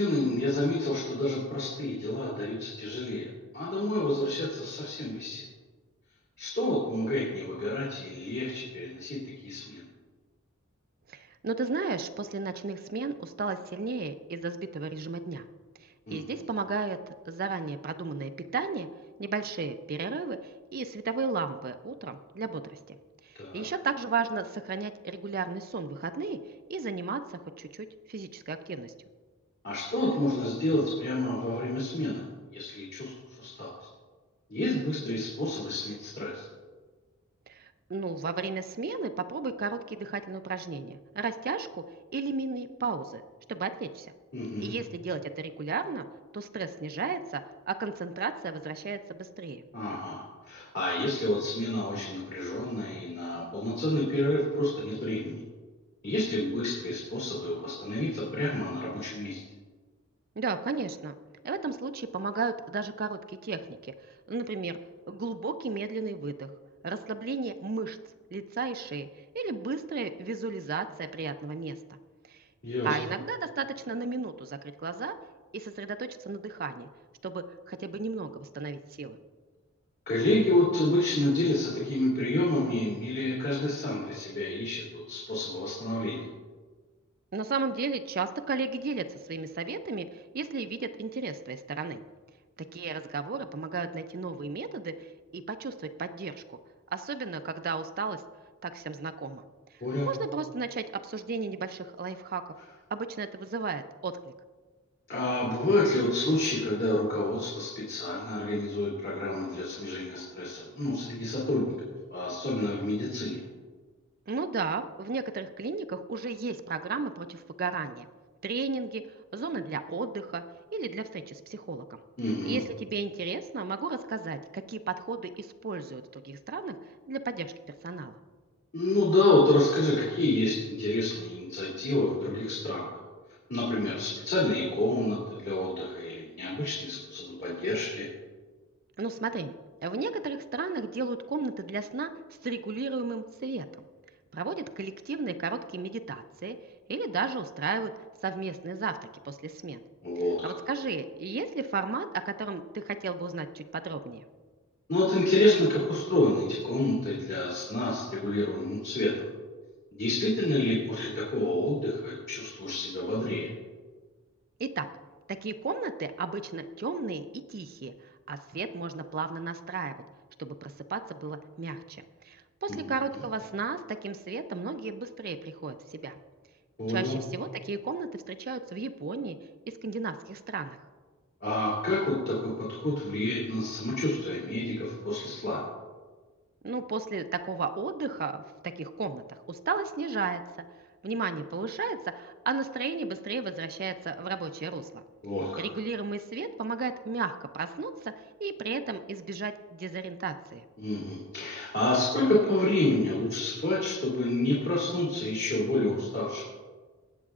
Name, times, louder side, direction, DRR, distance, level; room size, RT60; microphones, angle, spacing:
voice 1, 0.0-5.5 6.4-9.8 16.1-16.2 23.4-23.6 29.6-32.3 32.5-33.1 33.4-33.7 34.5-36.4 44.3-44.7 49.7-55.4 56.0-59.4 72.6-72.9 80.1-86.3 99.8-100.1 105.1-111.7 112.1-113.4 122.2-122.6 128.7-132.8 133.5-138.1 150.0-150.3 154.9-159.1 159.9-163.5 172.7-172.8 176.8-177.2 181.4-185.6 195.2-195.5 200.8-206.4, left 1 dB, 45° left, -7 dB, 2.5 m, -28 dB
voice 2, 11.1-15.5 16.1-18.9 19.2-23.0 23.5-26.4 26.7-28.9 37.5-41.8 42.1-43.2 43.5-44.1 44.6-46.1 46.3-47.4 47.7-49.6 60.4-61.1 61.4-63.9 64.3-64.8 65.1-66.5 66.8-68.0 68.3-69.1 69.3-71.8 72.8-75.1 75.5-76.9 77.2-79.2 87.3-92.0 92.7-94.9 95.3-96.6 96.9-98.2 98.6-99.4 100.0-102.4 102.9-104.1 114.3-118.1 118.4-119.0 119.3-120.4 120.7-122.0 122.4-126.8 127.1-127.5 127.8-128.1 139.0-139.5 139.8-142.1 142.4-143.7 144.3-146.6 146.9-147.9 148.2-149.0 149.2-149.8 150.4-154.2 164.6-164.9 165.3-167.9 168.3-170.0 170.4-176.2 176.9-179.4 179.8-180.8 186.6-190.4 191.0-195.0 195.6-198.1 198.4-200.6, right 4 dB, 45° right, 10 dB, 0.5 m, -34 dB
21.0 x 8.1 x 2.4 m, 1.4 s
head